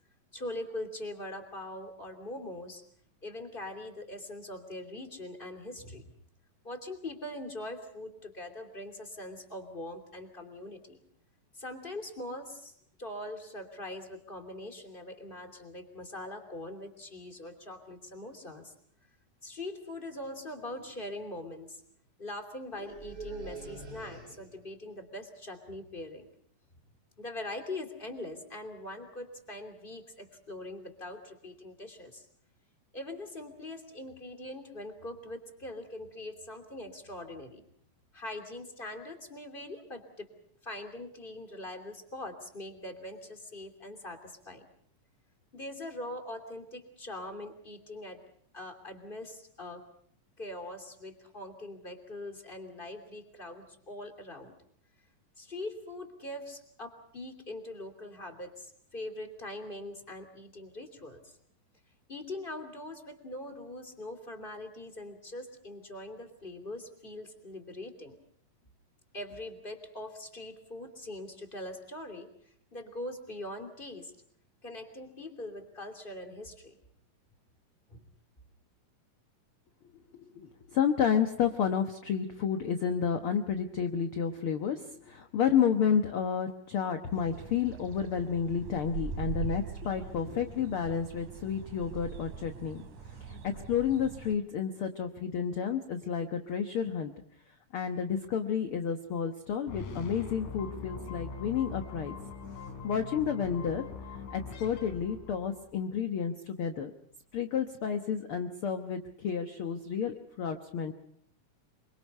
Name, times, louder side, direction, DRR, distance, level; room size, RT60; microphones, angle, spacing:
voice 1, 0.3-2.8 3.2-6.1 6.6-11.0 11.6-18.7 19.4-21.8 22.2-26.3 27.2-32.3 32.9-37.6 38.1-40.3 40.6-44.6 45.5-48.2 48.5-49.9 50.4-54.5 55.4-61.4 62.1-68.2 69.1-72.3 72.7-74.1 74.6-76.8 77.9-78.0, left 1 dB, 15° left, 6 dB, 2.7 m, -42 dB
sound 1, 20.2-20.4 20.7-21.0 22.7-24.7, right 3 dB, 30° right, 2.8 m, -45 dB
voice 2, 80.1-92.8 93.2-97.1 97.7-102.1 102.8-103.9 104.3-106.9 107.3-110.9, left 7 dB, 55° left, 6 dB, 1.6 m, -31 dB
Ambience Nature, 87.1-94.4, right 6 dB, 70° right, 3.8 m, -41 dB
Minimoog bass, 99.7-105.8, left 4 dB, 75° left, 4.2 m, -42 dB
26.0 x 24.5 x 5.5 m, 0.66 s
omnidirectional pair, 3.7 m